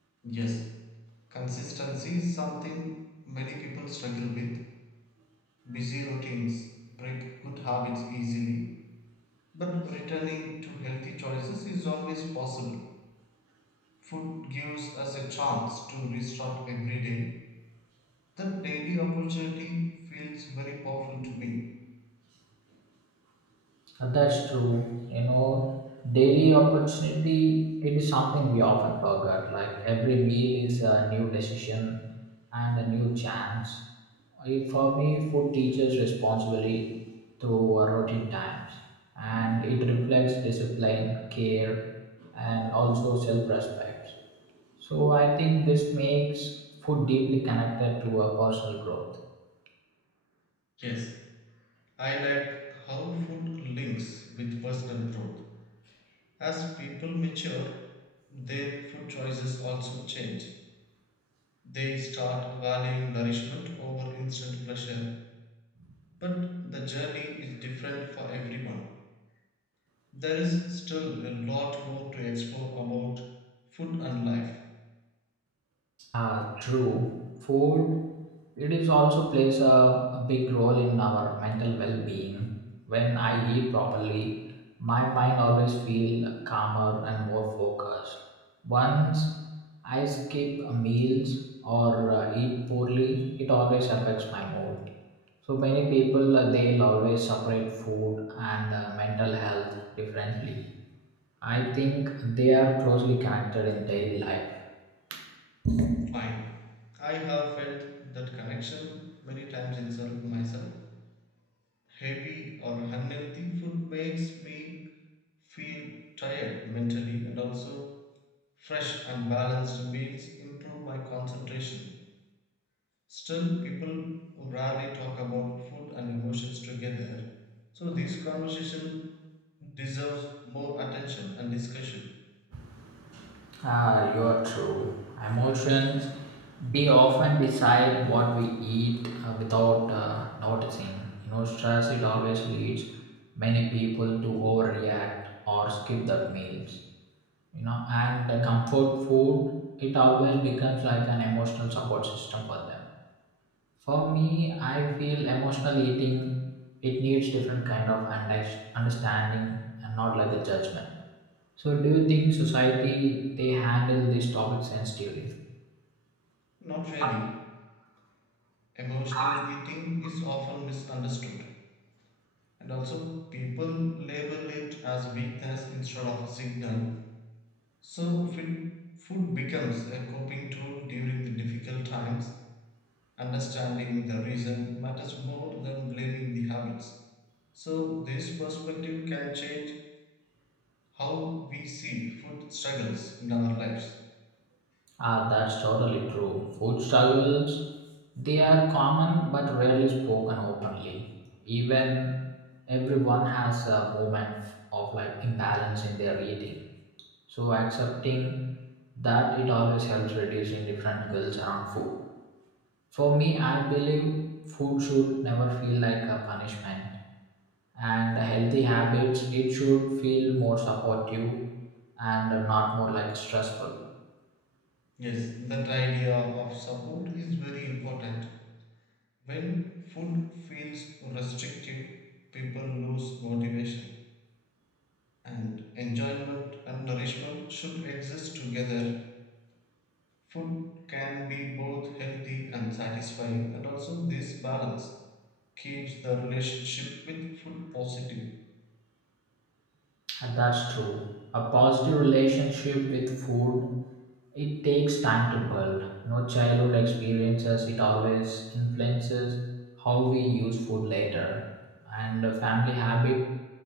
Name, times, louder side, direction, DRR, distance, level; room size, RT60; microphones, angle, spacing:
voice 1, 0.2-0.8 1.3-4.7 5.6-8.8 9.5-12.9 14.0-17.3 18.4-21.7 50.8-51.2 52.0-55.5 55.9-56.0 56.4-57.9 58.3-60.5 61.6-65.2 66.2-68.9 70.1-73.3 73.7-74.6 106.1-106.6 106.9-110.9 111.9-114.9 115.5-117.9 118.6-122.0 123.1-127.3 127.7-129.1 129.6-132.1 166.6-167.4 168.8-171.6 172.6-177.1 177.8-178.8 179.0-182.3 183.2-186.9 187.5-189.8 190.9-194.0 225.0-228.3 229.3-232.0 232.3-233.9 235.2-239.0 240.3-244.9 245.6-248.3, left 2 dB, 50° left, 1 dB, 0.6 m, -34 dB
voice 2, 21.2-21.6 24.0-25.7 26.0-32.0 32.5-33.8 34.4-36.9 37.4-38.8 39.2-41.8 42.2-44.2 44.8-46.5 46.8-49.1 76.1-77.1 77.4-78.0 78.6-82.5 82.9-84.3 84.8-88.2 88.6-89.4 89.8-94.8 95.5-100.7 101.4-104.5 105.1-105.2 105.6-106.0 132.5-143.0 143.4-145.2 145.5-146.8 147.5-149.5 149.8-152.8 153.9-156.4 156.8-160.9 161.6-165.3 169.1-169.4 195.0-197.6 198.2-201.0 201.5-202.2 202.7-204.4 204.7-206.6 207.4-208.5 209.0-211.9 212.9-216.9 217.8-221.4 222.0-223.8 250.1-251.1 251.3-253.7 254.3-259.4 259.8-261.4 261.9-263.1, right 3 dB, 85° right, 4 dB, 0.5 m, -26 dB
4.7 x 2.0 x 4.1 m, 1.2 s
head